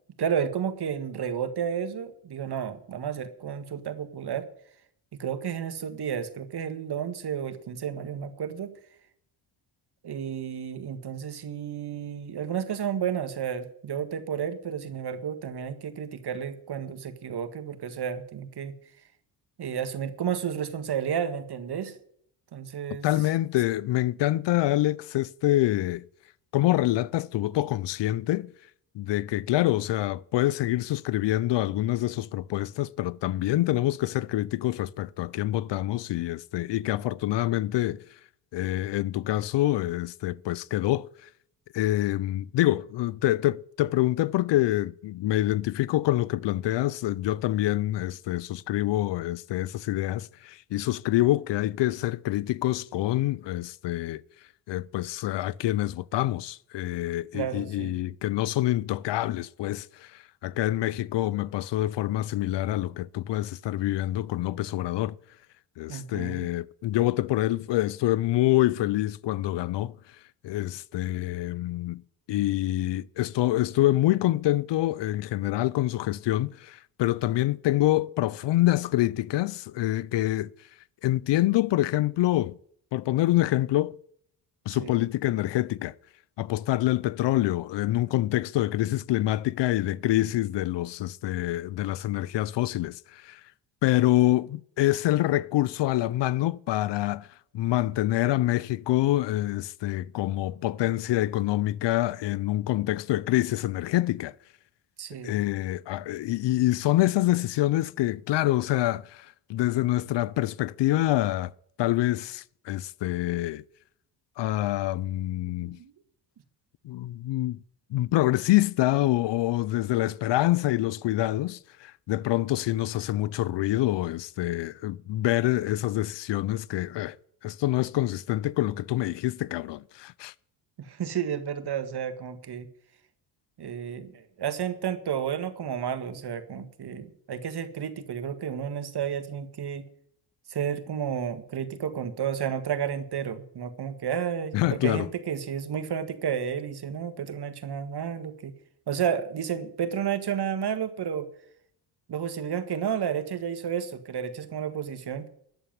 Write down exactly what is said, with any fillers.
Claro, él como que en rebote a eso, dijo, no, vamos a hacer consulta popular. Y creo que es en estos días, creo que es el once o el quince de mayo, no me acuerdo. Y entonces sí, algunas cosas son buenas, o sea, yo voté por él, pero sin embargo también hay que criticarle cuando se equivoque, porque, o sea, tiene que eh, asumir como sus responsabilidades, ¿me entendés? Entonces, Totalmente. Me encanta, Alex, este, cómo relatas tu voto consciente de que, claro, o sea, puedes seguir suscribiendo algunas de sus propuestas, pero también tenemos que ser críticos respecto a quién votamos y, este, y que afortunadamente, eh, en tu caso, este, pues quedó. Eh, digo, te, te- te pregunté porque me identifico con lo que planteas. Yo también este, suscribo este, esas ideas y suscribo que hay que ser críticos con este, eh, pues, a quienes votamos eh, y, claro, sí. y- y que no son intocables. Pues acá en México me pasó de forma similar a lo que tú puedes estar viviendo con López Obrador. Ujú. Este, yo voté por él, eh, estuve muy feliz cuando ganó. Este, y esto, estuve muy contento en general con su gestión, pero también tengo profundas críticas eh, que entiendo, por ejemplo, por poner un ejemplo, su Sí, política energética, apostarle al petróleo en un contexto de crisis climática y de crisis de los, este, de las energías fósiles, pero es el recurso a la mano para mantener a México este, como potencia económica en un contexto de crisis energética. sí, Eh, a- y, y son esas decisiones que, claro, o sea, desde nuestra perspectiva, tal vez, este, am, mm, progresista o, o desde la esperanza y los cuidados, de pronto sí nos hace mucho ruido este, ver esas decisiones que eh, esto no es consistente con lo que tú me dijiste, cabrón. sí, es verdad, o sea, como que eh, hacen tanto bueno como malo, o sea, como que hay que ser crítico. Yo creo que uno en esta vida tiene que ser como crítico con todo, o sea, no tragar entero, no como que, ay, porque hay gente Claro, que sí es muy fanática de él y dice, no, Petro no ha hecho nada malo, que, o sea, dicen, Petro no ha hecho nada malo, pero lo justifican que no, la derecha ya hizo esto, que la derecha es como la oposición.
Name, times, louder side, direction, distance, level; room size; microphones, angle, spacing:
voice 1, 0.2-4.5 5.2-8.7 10.0-18.7 19.6-21.9 22.5-23.1 57.3-58.0 65.9-66.5 84.8-84.9 105.0-105.3 115.6-115.9 130.8-132.7 133.6-139.8 140.5-148.5 148.9-151.3 152.1-155.3, right 8 dB, 55° right, 1.8 m, -31 dB
voice 2, 23.0-26.0 26.5-28.5 28.9-38.0 38.5-41.1 41.7-54.2 54.7-65.2 65.8-69.9 70.4-72.0 72.3-80.5 81.0-82.6 82.9-84.0 84.7-85.9 86.4-93.4 93.8-97.3 97.5-104.4 105.2-111.5 111.8-113.6 114.4-115.8 116.8-117.6 117.9-127.2 127.4-130.3 144.5-145.1, left 15 dB, 65° left, 0.6 m, -26 dB
11.5 x 7.0 x 9.1 m
supercardioid pair, 70°, 47 cm